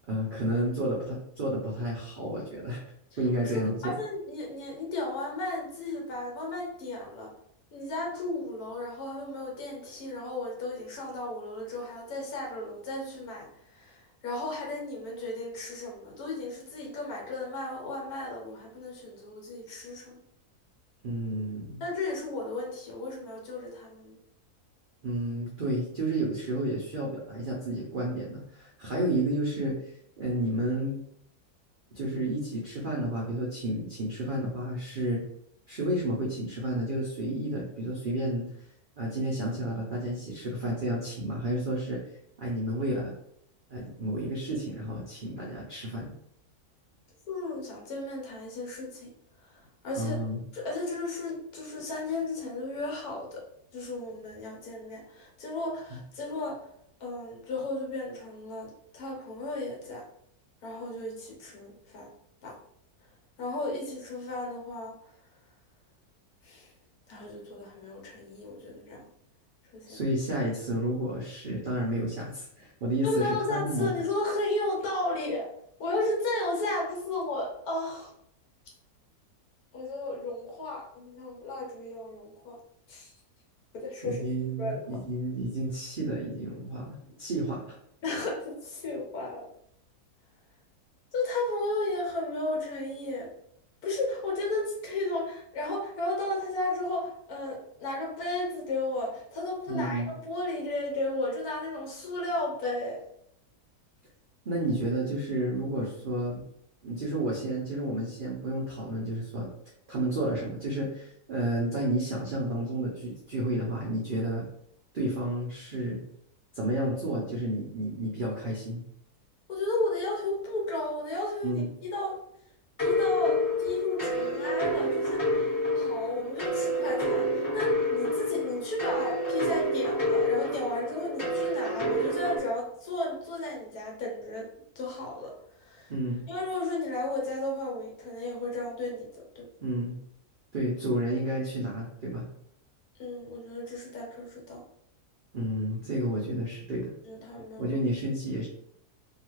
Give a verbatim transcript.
呃，可能做的不太做的不太好，我觉得不应该这样做。而且你你你点外卖，你自己把外卖点了，你家住五楼，然后又没有电梯，然后我都已经上到五楼了之后，还要再下个楼再去买，然后还得你们决定吃什么，都已经是自己个买个的卖外卖了，我还不能选择我自己吃什么。嗯但这也是我的问题，我为什么要救着他们呢？嗯，对，就是有时候也需要表达一下自己的观点的。还有一个就是，嗯，你们就是一起吃饭的话，比如说请请吃饭的话，是是为什么会请吃饭呢？就是随意的，比如说随便，啊、今天想起来了，大家一起吃个饭，这样请吗？还是说是，哎，你们为了，哎，某一个事情，然后请大家吃饭？嗯，想见面谈一些事情。而且嗯这而且这个是就是三天之前就约好的，就是我们要见面，结果结果嗯，最后就变成了他朋友也在，然后就一起吃饭吧。然后一起吃饭的话，然后就做的很没有诚意，我觉得这样事情。所以下一次如果是，当然没有下次，我的意思是，就没有下次了，你当你说的很有道理。我要是再有下次，我啊，我就融化，你像蜡烛一样融化。我在说已什么奇怪的话？经已经已经气的已经融化了，气化了。气坏了。就他朋友也很没有诚意，不是，我真的可以从，然后然后到了他家之后，嗯、拿个杯子给我，他都不拿一个嗯，玻璃杯给我，就拿那种塑料杯。那你觉得就是如果说，就是我先，就是我们先不用讨论，就是说他们做了什么，就是呃，在你想象当中的聚聚会的话，你觉得对方是怎么样做，就是你你你比较开心？我觉得我的要求不高，我的要求已经低嗯到低到低入尘埃了。就是好，我们就吃快餐，那你自己你去把披萨点了，然后点完之后你去拿，我就现在只要坐坐在你家等着就好了。因嗯为如果说你来我家的话，我可能也会这样对你的，对吧？嗯，对，主人应该去拿，对吧？嗯，我觉得这是大可之道。嗯，这个我觉得是对的。我觉得他没有我觉得你生气也是，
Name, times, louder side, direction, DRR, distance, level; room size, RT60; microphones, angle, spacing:
voice 1, 0.1-2.8 3.2-3.8 21.0-21.8 25.0-31.0 31.9-35.2 35.7-38.5 39.0-42.0 42.4-43.1 43.7-46.1 50.0-50.4 55.9-56.0 69.9-73.9 84.0-87.7 99.7-100.1 104.4-106.4 106.8-109.5 109.9-114.4 114.9-116.0 116.5-118.8 121.4-121.7 135.9-136.2 139.6-140.0 140.5-142.3 145.3-146.9 147.6-148.5, right 1 dB, 75° right, -3 dB, 0.4 m, -31 dB
voice 2, 3.4-7.3 7.7-20.2 21.8-24.2 47.3-49.1 49.4-50.1 50.5-53.4 53.7-56.7 57.0-60.1 60.6-62.1 62.4-62.6 63.4-64.9 66.4-66.7 67.1-69.1 69.7-70.0 73.0-75.5 75.8-78.1 79.7-82.6 82.9-83.1 83.7-84.2 84.6-84.8 88.0-89.5 91.1-93.3 93.8-103.0 119.5-122.2 122.8-125.4 125.7-134.5 134.7-135.9 136.3-139.1 139.3-139.5 143.0-144.6 147.0-147.8, left 2 dB, 75° left, -1 dB, 1.3 m, -34 dB
sound 1, 122.8-132.4, left 1 dB, 20° left, 1.3 m, -28 dB
2.8 x 2.4 x 3.0 m, 0.72 s
omnidirectional pair, 1.7 m